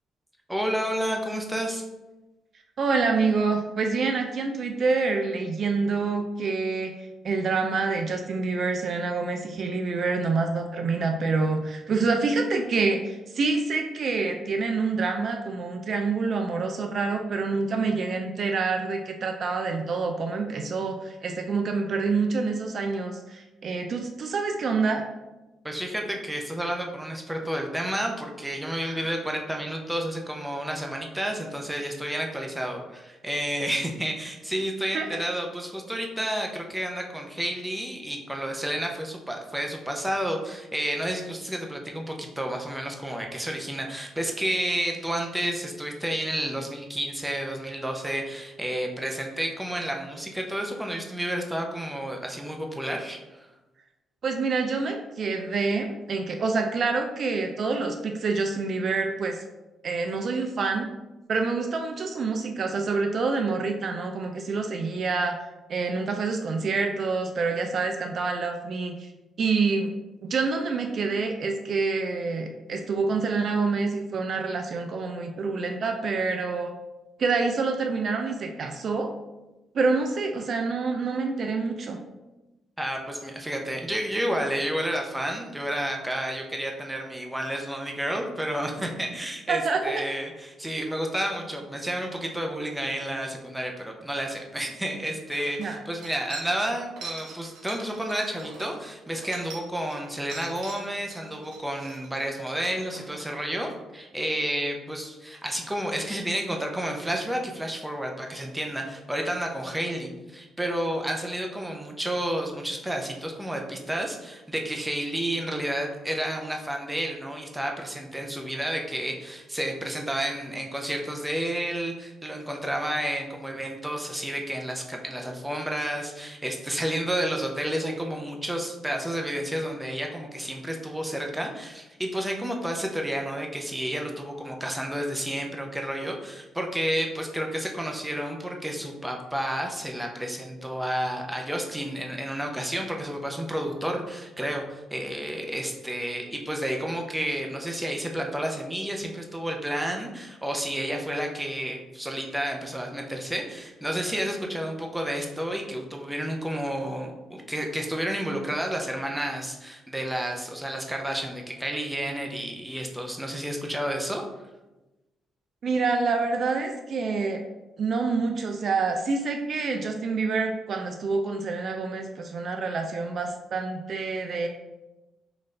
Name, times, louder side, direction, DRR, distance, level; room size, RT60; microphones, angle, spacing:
voice 1, 0.5-1.9 25.6-53.5 82.8-164.2, right 1 dB, 5° right, 1 dB, 0.6 m, -31 dB
voice 2, 2.8-6.9 7.2-25.0 28.8-29.0 34.9-35.2 54.2-59.4 59.8-60.9 61.3-69.1 69.4-69.9 70.2-76.7 77.2-79.1 79.7-82.0 89.5-90.0 95.6-95.8 165.6-167.4 167.8-174.5, right 4 dB, 55° right, 4 dB, 0.3 m, -27 dB
sound 1, 94.9-95.0 95.3-100.0 100.3-103.2, right 4 dB, 90° right, 0.7 m, -42 dB
3.9 x 2.5 x 3.2 m, 1.1 s
cardioid pair, 90°, 0 cm